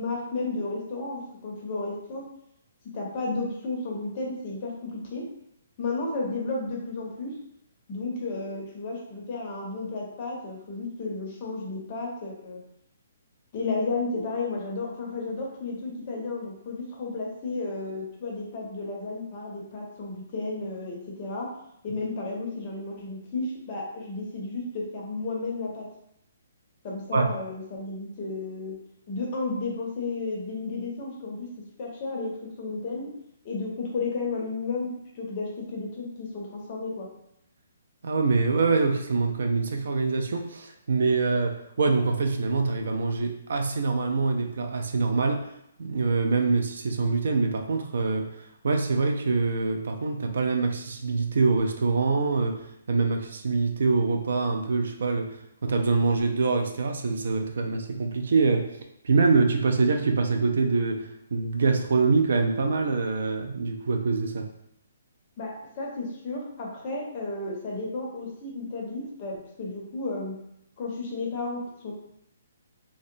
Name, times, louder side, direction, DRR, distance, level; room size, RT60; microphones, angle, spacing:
voice 1, 0.0-2.2 2.9-5.3 5.8-7.4 7.9-12.6 13.5-21.5 21.8-25.9 26.8-28.7 29.1-31.5 31.8-32.3 32.6-33.1 33.4-37.1 65.4-70.3 70.8-71.9, left 3 dB, 25° left, -1 dB, 0.5 m, -33 dB
voice 2, 38.0-45.5 45.8-48.3 48.6-52.6 52.9-58.7 59.0-64.5, right 4 dB, 60° right, 4 dB, 0.3 m, -25 dB
2.7 x 2.1 x 2.5 m, 0.77 s
hypercardioid pair, 175°, 0 cm